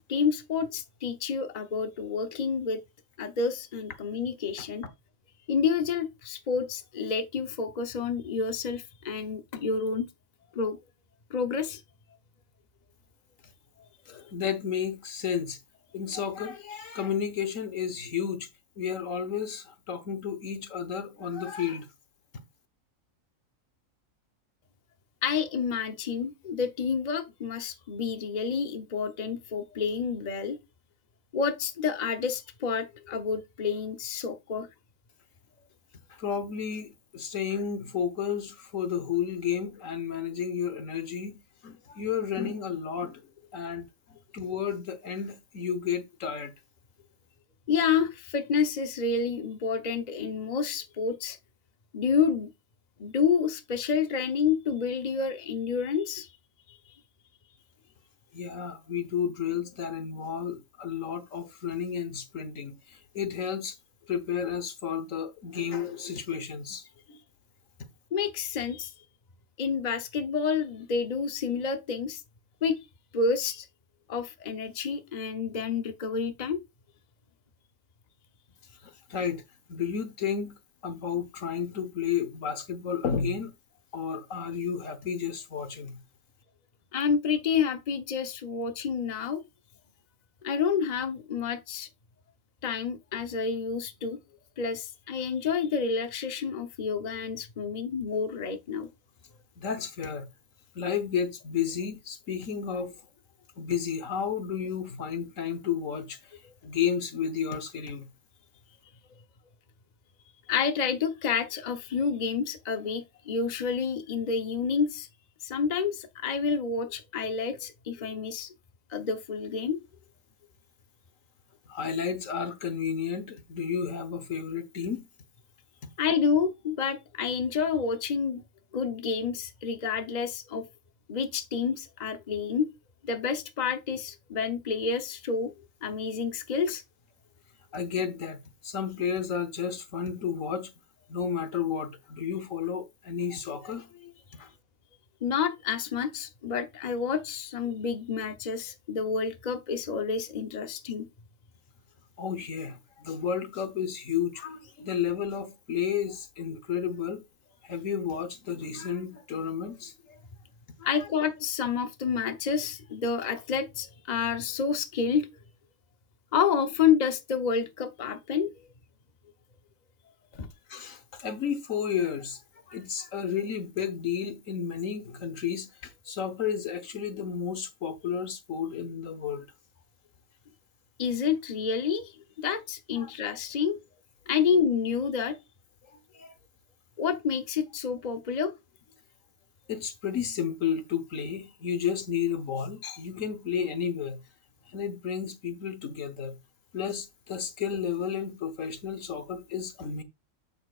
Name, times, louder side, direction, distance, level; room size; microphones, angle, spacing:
voice 1, 0.1-2.8 3.2-4.8 5.5-10.1 10.5-10.8 11.3-11.8 25.2-30.6 31.3-34.7 47.7-51.4 51.9-52.5 53.0-56.3 68.1-68.9 69.6-72.2 72.6-72.8 73.1-73.6 74.1-76.6 86.9-89.4 90.4-91.9 92.6-94.2 94.6-98.9 110.5-115.1 115.4-118.5 118.9-119.8 126.0-128.4 128.7-130.7 131.1-132.7 133.0-135.5 135.8-136.8 145.2-151.1 160.8-165.3 166.3-168.5 170.3-170.5 181.0-182.1 182.4-183.8 184.3-185.4 187.0-188.5, left 6 dB, 35° left, 0.9 m, -29 dB
voice 2, 14.1-15.6 15.9-18.5 18.8-21.9 22.3-22.4 36.2-43.2 43.5-43.9 44.3-46.5 58.3-63.8 64.1-67.2 78.8-79.4 79.7-80.5 80.8-83.5 83.9-86.0 99.6-100.3 100.7-103.0 103.6-106.3 106.6-108.1 121.7-125.1 137.7-138.4 138.6-140.7 141.1-144.5 152.2-157.2 157.6-160.2 160.8-161.1 170.7-172.4 172.7-179.4 183.0-183.1 186.1-186.3 189.7-194.2 194.7-196.4 196.7-200.0, left 7 dB, 75° left, 1.5 m, -32 dB
8.3 x 6.9 x 2.5 m
omnidirectional pair, 1.4 m